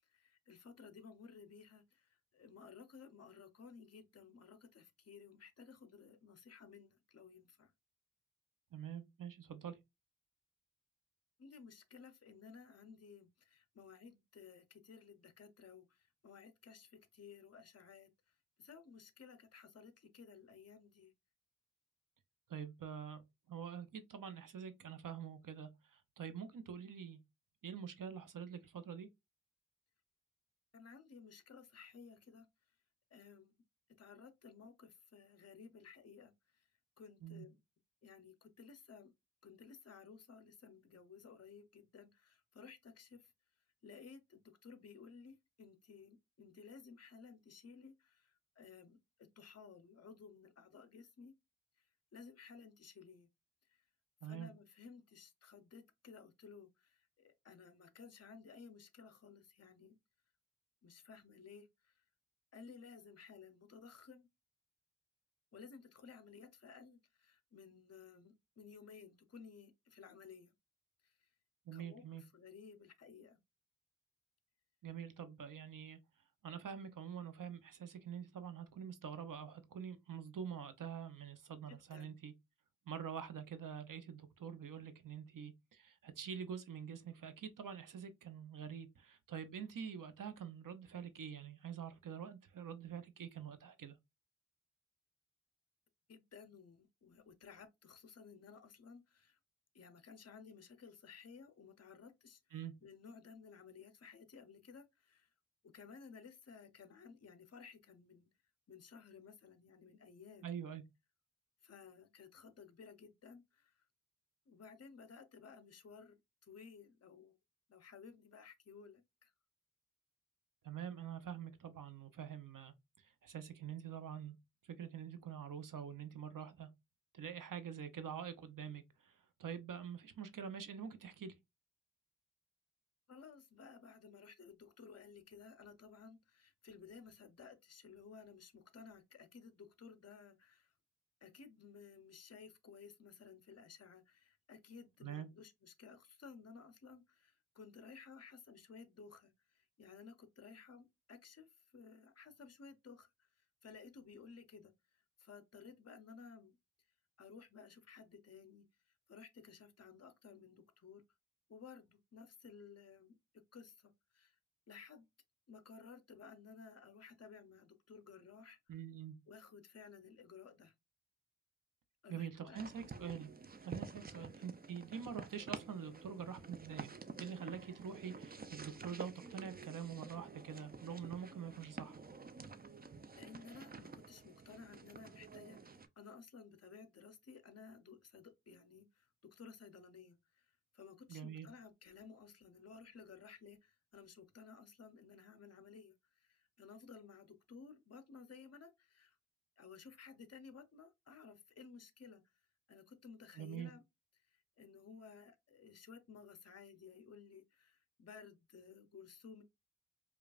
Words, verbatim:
الفترة دي بامُر بيها مأرّقة مأرّقاني جدًا، مأرّقة تفكيري ومحتاجة آخُد ر نصيحة منّك لو ينفع. تمام، ماشي اتفضلي. عندي مشكلة في إن أنا عندي مواعيد كتير للدكاترة ومواعيد كشف كتير وأشعّات، بسبب مشكلة كانت حصلت لي كده الأيام دي. طيب آه، هو أكيد طبعًا إحساسِك أنا فاهمه وكده. طيب ممكن تقولي لي إيه المشكلة اللي حصلت لِك الفترة دي؟ كان عندي مشكلة صحية كده، آمم، اتعرّضت لموقف غريب الحقيقة. كنت إمم، يعني كنت لسه كنت لسه عروسة، لسه متجوّزة قريب جدًا، فرُحت أكشف، لقيت الدكتور بيقول لي: "أنتِ أنتِ لازم حالًا تشيلي آمم الطحال، عضو من الأعضاء جسمي، لازم حالًا تشيليه." فأنا تمام، ما فهمتش، اتخضيت كده قُلت له: "أ أنا ما كانش عندي أي مشكلة خالص يعني، مش فاهمة ليه؟" قال لي: "لازم حالًا، متضخّم ولازم تدخلي عمليات في أقل من من يومين تكوني في العملية." كان جميل، جميل، موقف غريب الحقيقة. جميل. طب يعني أنا فاهمِك عمومًا وفاهم إحساسِك إن أنتِ طبعًا هتكوني مستغربة أو هتكوني مصدومة وقتها من الصدمة نفسها، إن جدًا. أنتِ مرّة واحدة كده لقيتِ الدكتور بيقول لِك إن أنتِ هتشيلي جزء من جسمِك، فأكيد طبعًا إحساسِك كان غريب. طيب أنتِ وقتها كان رَد فعلِك إيه؟ يعني عايز أعرف كده رد رَد فعلِك إيه كان وقتها كده؟ جدًا و و واترعبت، خصوصًا إن أنا أصلًا يعني ما كانش عندي مشاكل صحية وما اتعرّضتش إمم، للنوع ده من العمليات في حياتي قبل كده، وكمان أنا لسه كان عن يعني فرحي كان من من شهر مثلًا، يعني من أيام، أيوه، أيوه. فكانت خضة كبيرة جدًا. وبعدين بدأت بقى مشوار طويل، لو لو حاببني بقى أحكيه لك. تمام، أنا فاهمِك طبعًا وفاهم إحساسِك إن أنتِ طبعًا فكرة إن أنتِ تكوني عروسة وإن أنتِ مرّة واحدة تلاقي حاجة زي كده عائق قدّامِك. طيب بقى ما فيش مشكلة ماشي، أنتِ ممكن تحكي لي. خلاص بقى بعد ما رُحت للدكتور وقال لي كده، أنا طبعًا في البداية ما صدّقتش، اللي هو أنا مش مقتنعة، ك أكيد الدكتور ده أكيد م مش شايف كويس مثلًا في الأشعة، أكيد ما تمام، عندوش مشكلة، خصوصًا إن أنا أصلًا كنت رايحة حاسة بشوية دوخة، يعني أنا كنت رايحة أكشف آه، حاسة بشوية دوخة، فلقيته بيقول لي كده، فاضطريت بقى إن أنا أروح بقى أشوف حد تاني، فرُحت كشفت عند أكتر من دكتور، وبرضه نفس ال القصة، لحد ما قررت بقى إن أنا أروح أتابع مع دكتور جراح، إمم، إمم، وآخد فعلًا الإجراء ده. جميل. رُحت طب خلّيني أسألِك سؤال، خلّيني أسألِك سؤال، أنتِ ليه ما رُحتيش أصلًا لدكتور جراح من البداية؟ إيه اللي خلّاكِ تروحي للدكتور ده وتقتنعي بكلامه مرّة واحدة كده، بالرغم إن هو ممكن ما يكونش صح؟ لإن أنا ما كنتش مقتنعة إن أنا محتاجة، أنا أصلًا بطبيعة دراستي أنا د صيد يعني دكتورة صيدلانية، فما كنتش جميل، مقتنعة بكلامه أصلًا، اللي هو أروح لجراح ليه؟ أنا مش مقتنعة أصلًا إن أنا هاعمل عملية، أنا أفضل مع دكتور باطنة زي ما أنا، أو أشوف حد تاني باطنة أعرف إيه المشكلة. أنا كنت جميل، متخيلة إن هو شوية مغص عادي، هيقول لي برد، جرثومة،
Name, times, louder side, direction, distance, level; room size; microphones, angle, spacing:
voice 1, 0.1-7.7 11.4-21.1 30.7-32.5 33.1-33.5 34.0-36.7 37.0-37.6 38.0-39.1 39.4-43.3 43.8-51.3 51.8-51.9 52.1-53.3 53.7-53.8 54.2-60.0 60.8-62.0 62.5-64.3 65.5-70.5 71.0-71.3 71.7-73.4 81.7-82.1 96.1-99.4 99.7-102.4 102.8-105.3 105.6-108.3 108.7-110.5 111.6-113.8 114.5-117.3 117.7-119.3 133.1-140.7 141.2-156.6 157.2-161.0 161.5-163.2 163.5-164.4 164.7-165.1 165.5-168.6 169.3-170.7 172.0-172.7 174.1-174.5 183.1-199.2 199.6-202.2 202.7-203.8 204.3-209.4, left 5 dB, 50° left, 0.7 m, -57 dB
voice 2, 8.7-9.8 22.5-23.2 23.5-27.2 27.6-29.1 37.2-37.5 54.2-54.5 71.7-72.2 74.8-76.0 76.4-82.3 82.9-93.9 102.5-102.7 110.4-110.8 120.6-122.7 123.2-124.4 124.7-126.7 127.1-129.1 129.4-131.3 145.0-145.3 168.7-169.2 172.1-173.3 173.6-176.9 177.2-182.0 191.1-191.5 203.4-203.7, right 8 dB, 90° right, 0.7 m, -46 dB
sound 1, 172.5-185.9, right 4 dB, 30° right, 0.5 m, -50 dB
5.0 x 2.3 x 2.4 m
wide cardioid pair, 80°, 31 cm